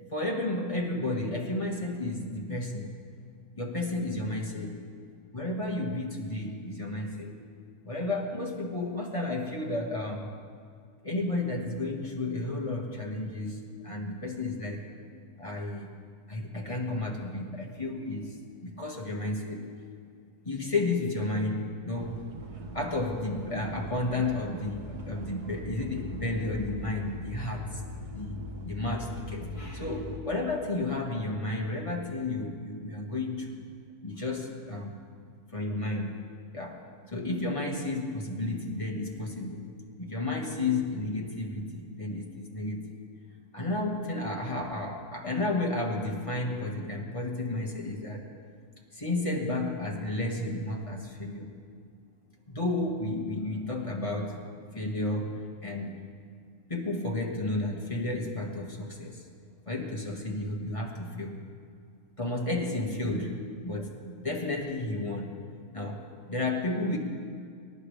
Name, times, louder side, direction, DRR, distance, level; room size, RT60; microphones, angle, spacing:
voice 1, 0.1-2.9 3.6-4.8 5.3-7.4 7.8-10.3 11.0-14.9 15.4-15.9 16.3-18.4 18.6-19.7 20.4-22.3 22.7-27.8 28.1-33.5 34.0-35.0 35.5-36.2 36.5-36.8 37.1-39.7 40.0-42.9 43.5-48.3 48.9-51.5 52.5-54.4 54.7-56.0 56.7-59.2 59.7-61.4 62.2-65.3 65.7-67.0, left 2 dB, 20° left, -1 dB, 1.5 m, -32 dB
sound 1, 21.9-30.2, left 1 dB, 70° right, 1.7 m, -40 dB
26.0 x 11.0 x 3.4 m, 2.1 s
omnidirectional pair, 1.7 m